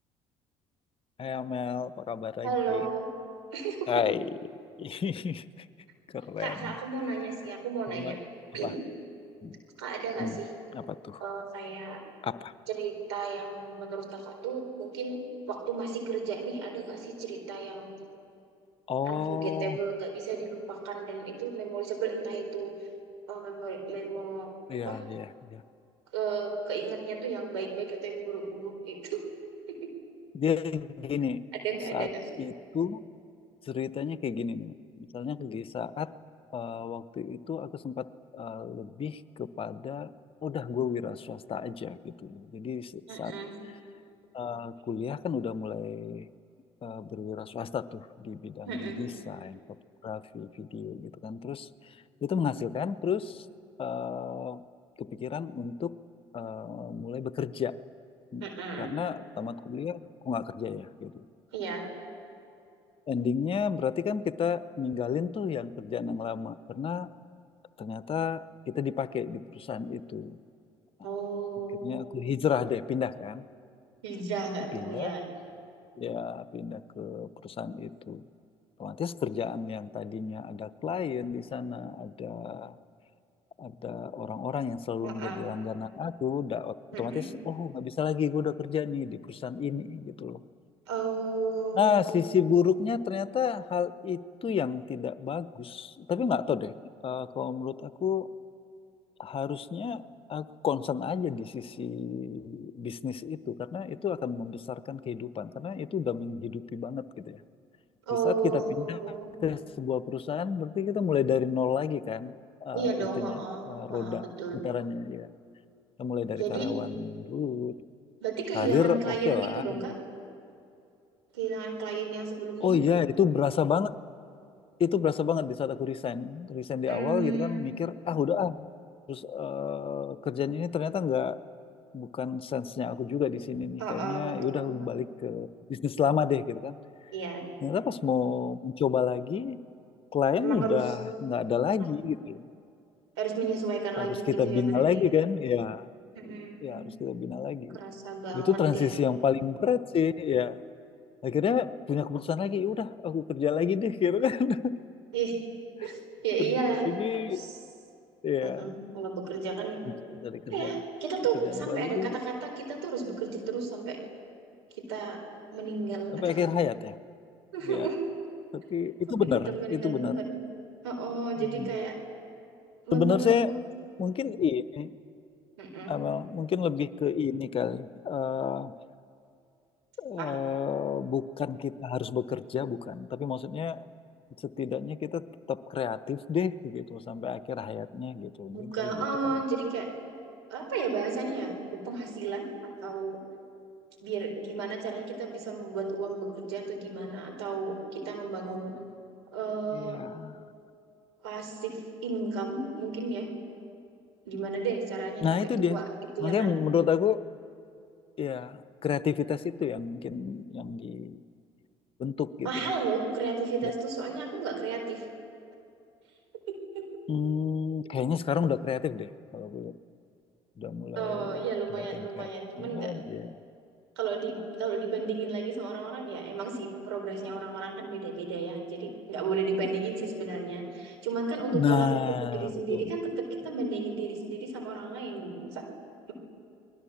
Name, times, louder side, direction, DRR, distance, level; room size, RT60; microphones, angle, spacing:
voice 1, 1.2-2.9 3.9-4.3 4.8-5.4 6.1-6.8 7.9-8.2 8.6-8.8 9.4-9.6 10.2-11.2 12.2-12.5 18.9-19.8 24.7-25.6 30.3-31.4 31.9-32.1 32.4-33.0 33.7-36.1 36.5-38.1 38.3-40.1 40.4-43.3 44.3-46.3 46.8-49.6 50.0-52.0 52.2-53.4 53.8-54.6 55.0-55.9 56.3-57.8 58.3-58.5 58.8-60.0 60.2-61.2 63.1-67.1 67.8-70.4 71.8-73.5 74.7-75.1 76.0-78.3 78.8-82.7 83.6-90.4 91.7-96.7 97.0-98.3 99.2-100.0 100.3-107.4 108.2-112.3 112.6-113.4 113.7-114.3 114.5-115.3 116.0-117.7 118.5-119.9 122.6-124.0 124.8-128.7 129.1-131.4 131.9-136.8 137.6-139.6 140.1-142.5 144.0-145.9 146.6-147.8 148.3-150.6 151.2-154.7 155.8-155.9 156.4-156.5 156.8-157.5 158.2-158.7 160.1-160.8 161.3-162.2 166.1-167.0 167.7-167.9 168.5-170.1 171.4-171.7 172.9-173.5 174.0-174.9 175.9-178.7 180.0-183.8 184.4-185.2 185.5-189.3 199.7-200.4 205.2-205.8 206.2-207.3 208.2-211.2 212.0-212.7 213.6-213.7 217.1-219.7 220.6-221.4 221.7-222.3 222.6-223.4 231.4-232.9, left 7 dB, 40° left, 15 dB, 0.9 m, -31 dB
voice 2, 2.4-3.1 3.5-3.9 6.4-8.2 8.5-8.8 9.8-10.5 11.2-12.0 12.7-15.2 15.5-17.9 19.1-22.7 23.3-24.5 24.8-25.0 26.1-29.2 29.7-29.9 31.6-32.2 43.1-43.5 48.6-49.0 58.4-58.9 61.5-61.9 71.0-71.8 74.0-75.2 85.0-85.4 86.9-87.3 90.9-92.2 108.1-109.3 112.7-114.6 116.4-116.7 118.2-119.9 121.3-123.0 126.9-127.7 133.8-134.7 137.1-137.4 140.4-140.8 143.2-145.0 146.1-146.8 147.7-148.9 155.1-155.4 155.8-156.8 157.1-157.5 158.4-159.8 160.5-164.0 164.7-165.2 165.5-166.3 167.5-168.0 169.2-170.3 170.8-172.0 172.9-173.6 175.6-175.9 180.2-180.3 188.5-189.9 190.5-192.5 192.8-193.2 194.0-198.7 199.3-200.0 201.2-203.3 204.3-205.8 206.2-206.6 212.4-215.0 216.5-216.9 221.0-222.9 224.0-232.0 232.3-235.7, right 4 dB, 85° right, 3 dB, 4.1 m, -33 dB
30.0 x 21.0 x 7.3 m, 2.5 s
hypercardioid pair, 65°, 14 cm